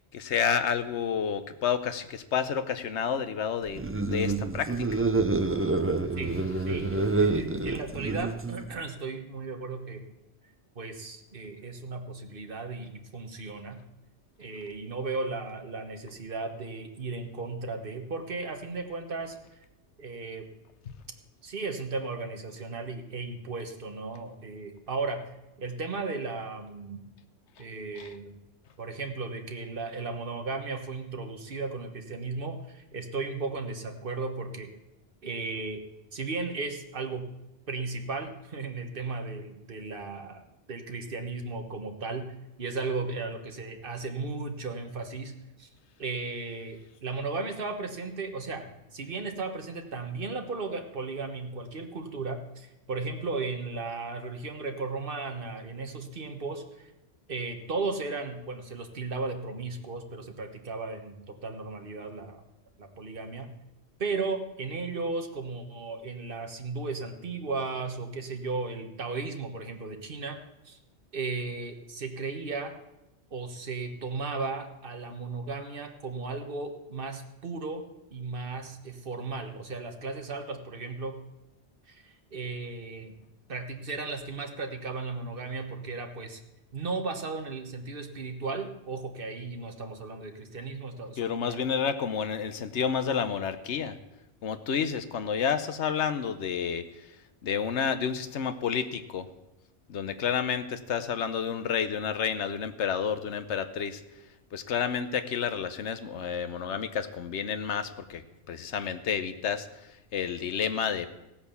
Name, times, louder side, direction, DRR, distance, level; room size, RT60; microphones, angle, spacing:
voice 1, 0.1-5.0 28.0-28.1 91.2-94.0 94.4-97.2 97.4-99.3 99.9-104.0 104.5-108.2 108.5-111.1, left 7 dB, 85° left, 10 dB, 1.1 m, -30 dB
Murmullos frio, 3.7-8.8, right 3 dB, 15° right, 0.5 m, -28 dB
voice 2, 6.2-10.0 10.7-13.8 14.4-19.4 20.0-20.5 21.4-25.2 25.6-27.0 27.6-28.3 28.8-34.7 35.2-35.8 36.1-37.3 37.7-42.3 42.6-45.3 45.6-45.7 46.0-48.6 48.9-56.9 57.3-62.4 62.8-63.5 64.0-70.4 70.6-70.8 71.1-72.7 73.3-77.8 78.1-81.2 81.9-83.1 83.5-86.4 86.7-91.6, right 3 dB, 55° right, 5 dB, 1.6 m, -35 dB
16.0 x 8.7 x 7.0 m, 0.92 s
omnidirectional pair, 1.1 m